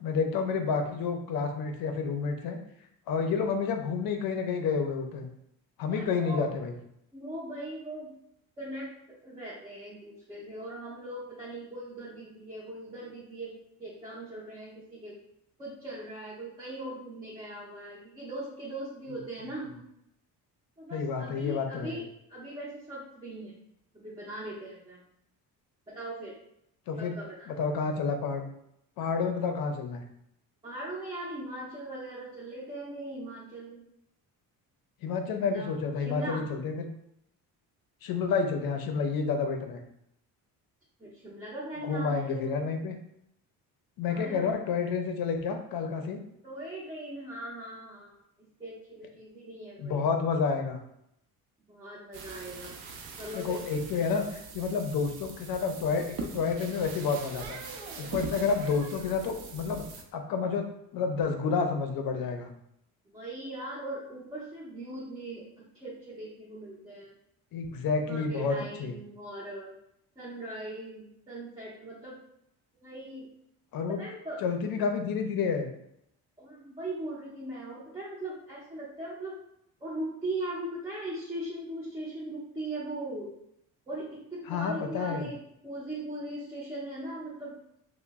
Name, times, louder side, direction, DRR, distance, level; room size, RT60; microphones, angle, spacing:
voice 1, 0.0-2.6 3.1-5.3 5.8-6.7 20.9-21.9 26.9-27.2 27.5-28.4 29.0-30.0 35.0-36.9 38.0-39.8 41.8-42.9 44.0-46.2 49.8-50.8 53.3-57.6 58.0-59.8 60.1-60.7 60.9-62.5 67.5-68.9 73.7-74.0 74.4-75.7 84.5-85.2, left 5 dB, 70° left, 5 dB, 0.6 m, -29 dB
voice 2, 5.8-6.5 7.1-8.1 8.6-8.9 9.2-15.2 15.6-19.8 20.8-23.6 23.9-25.1 25.9-26.4 27.0-27.5 30.6-33.8 35.3-35.7 36.0-36.4 41.0-42.6 44.0-44.5 46.4-48.2 48.6-50.0 51.7-52.8 53.2-53.6 63.1-67.2 68.1-69.7 70.2-72.2 72.8-73.3 73.9-74.4 76.4-79.4 79.8-83.3 83.9-85.4 85.6-87.5, right 1 dB, 15° right, -7 dB, 0.6 m, -39 dB
sound 1, 52.1-60.0, right 4 dB, 70° right, 0.6 m, -42 dB
2.9 x 2.1 x 3.4 m, 0.76 s
cardioid pair, 145°, 37 cm